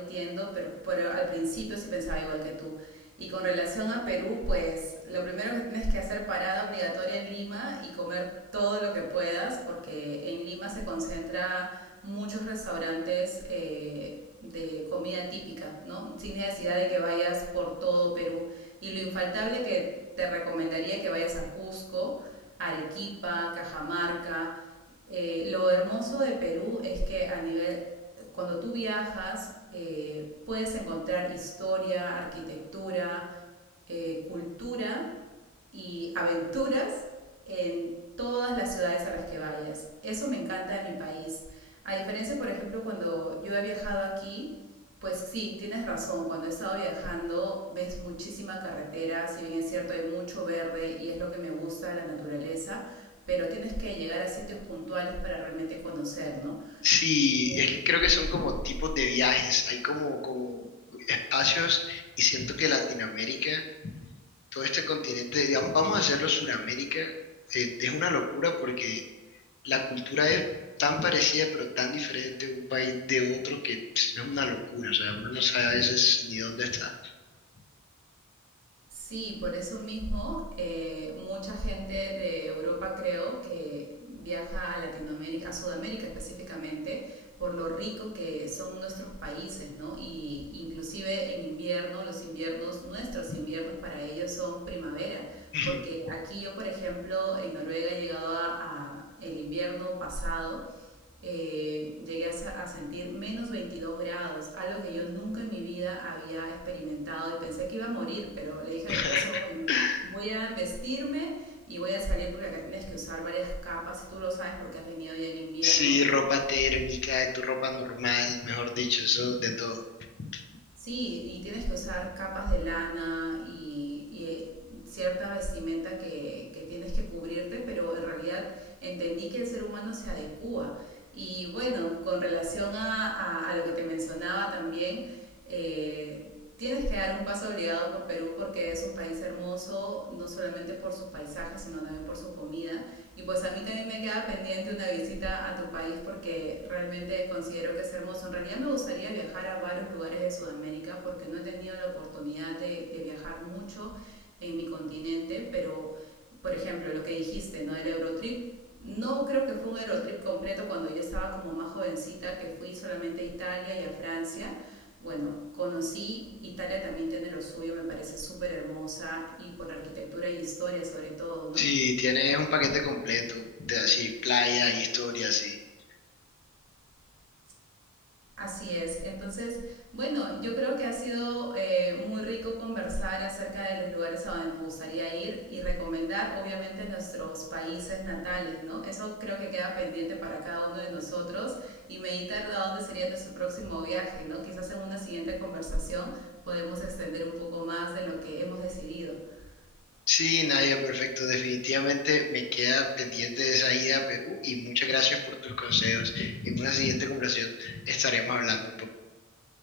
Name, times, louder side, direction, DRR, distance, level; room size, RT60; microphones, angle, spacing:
voice 1, 0.0-14.1 14.4-19.8 20.2-24.5 25.1-27.8 28.2-33.4 33.9-35.1 35.7-36.9 37.5-44.5 45.0-56.9 57.4-57.7 58.0-58.1 78.9-100.9 101.2-109.7 110.1-116.0 120.8-124.4 124.7-136.3 136.6-156.1 156.4-158.4 158.8-171.6 178.4-199.2, right 2 dB, 60° right, -1 dB, 1.0 m, -33 dB
voice 2, 56.8-64.1 64.5-67.1 67.5-69.0 69.6-70.4 70.8-77.1 95.5-95.8 108.9-110.1 115.6-119.8 120.2-120.4 171.6-175.6 200.1-208.9, left 5 dB, 60° left, 5 dB, 0.4 m, -27 dB
3.3 x 3.1 x 4.2 m, 1.2 s
head